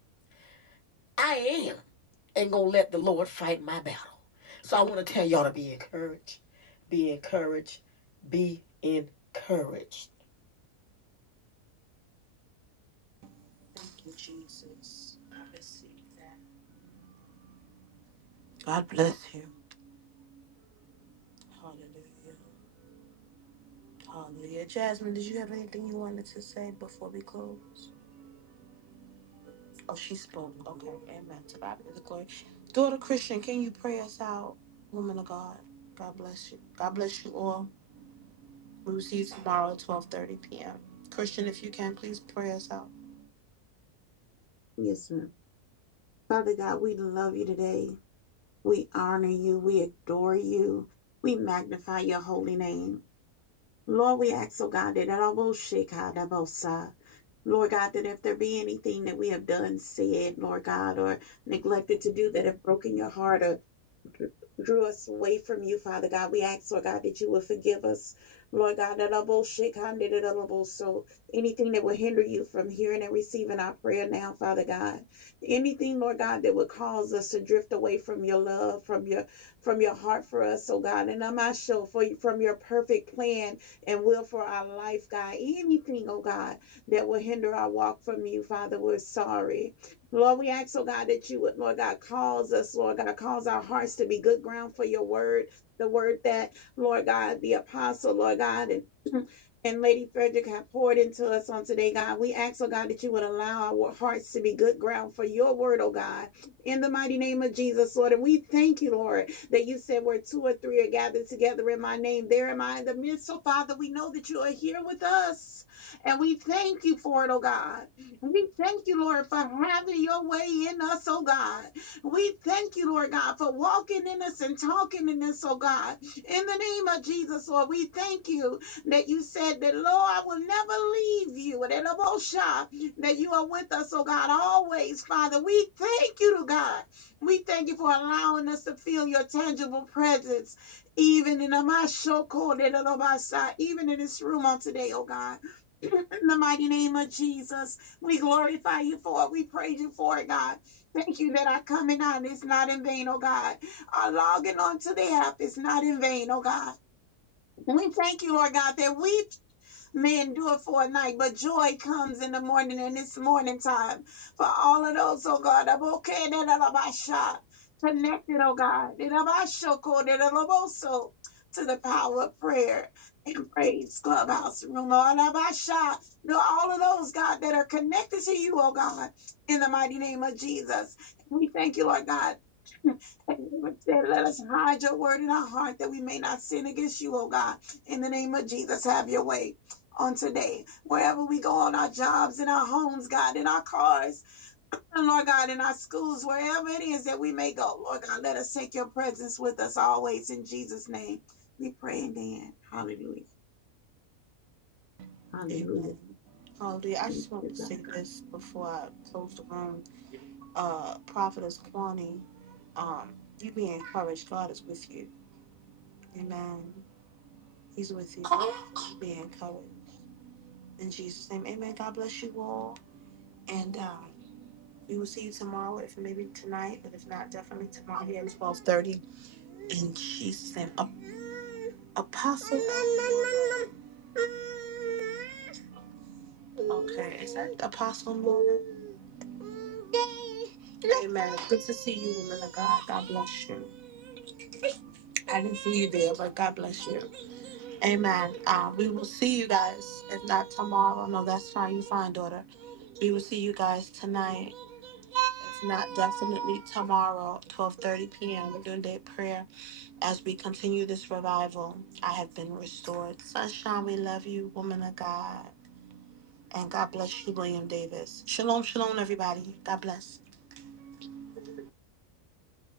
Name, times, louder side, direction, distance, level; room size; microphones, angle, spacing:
voice 1, 1.2-1.8 2.3-4.1 4.4-6.4 6.9-7.8 8.2-9.1 9.3-10.0, left 4 dB, 25° left, 0.7 m, -29 dB
voice 2, 13.8-16.5 18.6-20.4 21.5-22.4 22.9-23.1 23.7-34.6 34.9-43.3 205.0-206.0 206.4-215.4 216.0-216.8 217.3-266.3 266.5-270.2 270.5-271.7, right 9 dB, 70° right, 0.9 m, -33 dB
voice 3, 44.8-45.3 46.3-48.0 48.6-50.9 51.2-53.0 53.9-57.2 57.4-63.6 64.2-64.3 64.6-71.0 71.3-98.8 99.1-156.8 157.7-159.2 159.6-171.1 171.5-173.1 173.3-176.0 176.2-182.4 182.8-194.5 194.9-201.2 201.6-203.2 205.3-205.9 207.1-207.7, left 8 dB, 70° left, 1.2 m, -28 dB
2.7 x 2.4 x 3.0 m
omnidirectional pair, 1.6 m